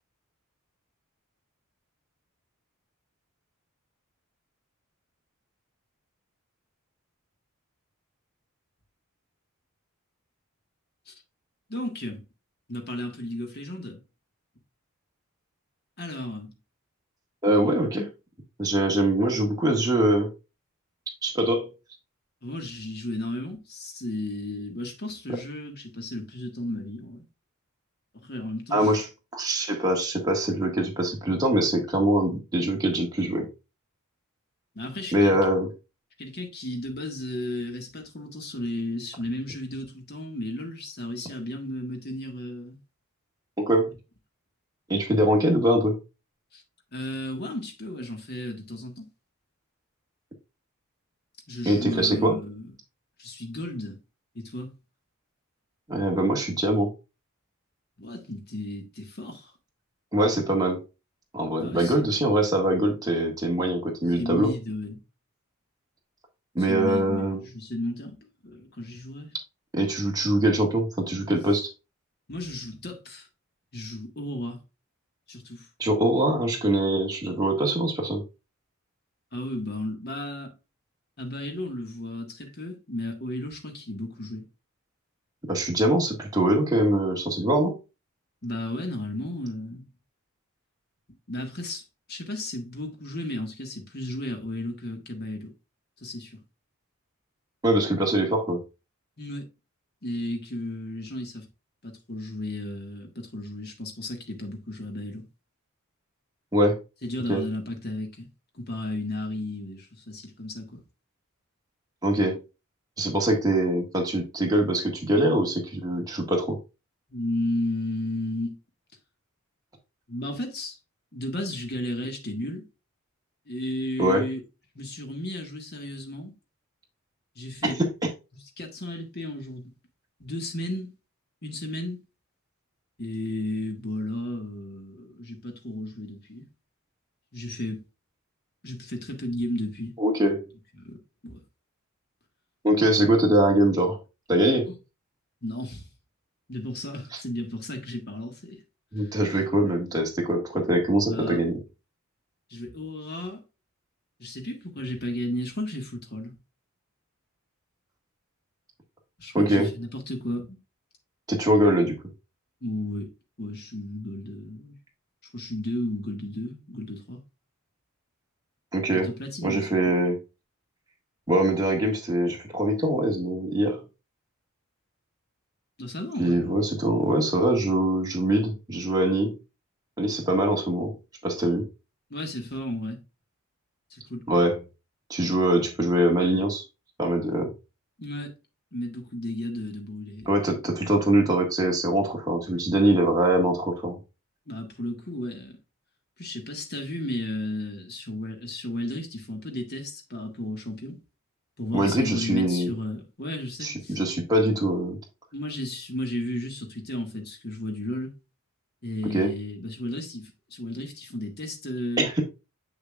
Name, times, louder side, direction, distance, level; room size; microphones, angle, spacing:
voice 1, 11.7-12.2 12.7-14.0 16.0-16.5 22.4-27.2 28.2-28.9 34.7-35.4 36.2-42.8 46.5-46.6 46.9-49.1 51.5-52.7 53.2-54.0 54.3-54.7 58.0-59.5 61.6-61.9 64.1-65.0 66.6-68.2 68.4-69.3 72.3-73.3 73.7-74.6 75.3-75.7 79.3-80.5 81.2-84.4 88.4-89.9 91.3-91.8 92.1-95.5 96.0-96.4 99.2-99.4 100.0-101.5 101.8-105.2 107.0-108.3 108.5-110.8 117.1-118.6 120.1-120.8 121.1-122.6 123.5-124.4 124.7-126.3 127.3-127.8 128.6-129.7 130.2-130.9 131.4-132.0 133.0-136.4 137.3-137.8 138.6-140.0 140.8-140.9 141.2-141.4 145.4-145.8 146.5-148.6 149.0-149.1 151.1-151.4 152.5-153.4 154.2-156.4 159.2-160.6 162.6-163.1 163.4-164.7 165.3-167.2 169.0-170.0 175.8-176.4 182.1-183.0 183.9-184.3 188.0-188.3 188.7-190.3 194.5-195.6 196.2-201.0 201.6-204.0 205.3-208.1 208.8-212.1, left 1 dB, 45° left, 1.5 m, -33 dB
voice 2, 17.4-18.1 18.6-20.3 21.2-21.7 28.7-29.1 29.3-33.5 35.1-35.7 43.6-43.9 44.9-46.0 51.6-52.3 55.9-56.9 60.1-60.8 61.3-64.5 66.5-67.4 69.7-71.7 75.8-78.2 85.5-87.7 97.6-98.6 106.5-106.8 107.3-107.4 112.0-112.4 113.0-116.6 124.0-124.2 127.6-127.9 140.0-140.5 142.6-144.0 144.3-144.7 147.1-147.2 148.9-151.5 159.3-159.7 161.3-161.9 168.7-169.1 169.4-170.2 171.3-173.8 176.2-179.4 180.0-180.9 181.2-181.7 184.3-184.6 185.1-186.6 187.0-187.5 190.3-194.0 201.7-202.7 203.6-205.0 209.1-209.3 212.0-212.1, right 1 dB, 15° right, 1.7 m, -23 dB
7.2 x 6.6 x 2.4 m
head